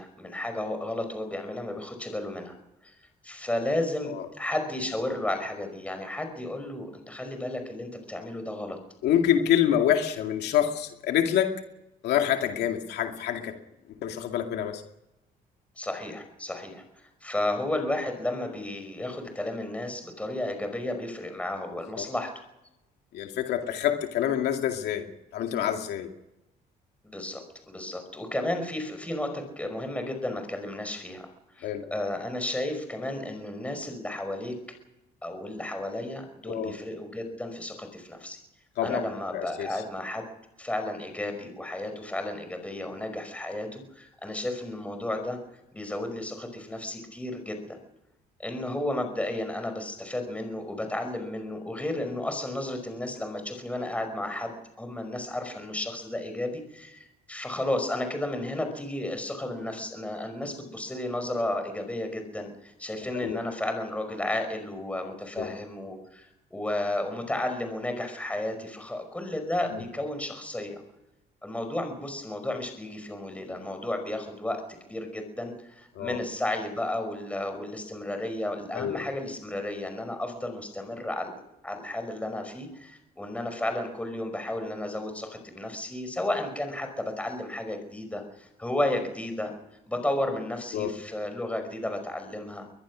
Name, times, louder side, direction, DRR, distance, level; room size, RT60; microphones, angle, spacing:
voice 1, 0.0-2.6 2.8-2.9 3.2-8.8 15.8-22.3 27.0-27.4 27.7-31.3 31.5-34.5 35.2-38.4 38.8-40.3 40.6-45.4 45.7-47.8 48.4-70.8 71.4-89.5 89.9-92.7, left 1 dB, 10° left, 6 dB, 5.3 m, -33 dB
voice 2, 9.0-11.5 12.0-13.5 14.0-14.8 22.0-22.1 23.1-25.1 25.3-26.1 31.6-31.8 36.5-36.7 38.8-39.0 39.3-39.7 63.1-63.4 65.4-65.5 69.7-69.8 76.0-76.2 78.7-79.0 90.7-90.9, left 10 dB, 80° left, 4 dB, 2.3 m, -26 dB
22.5 x 21.0 x 6.2 m, 0.89 s
cardioid pair, 135°, 17 cm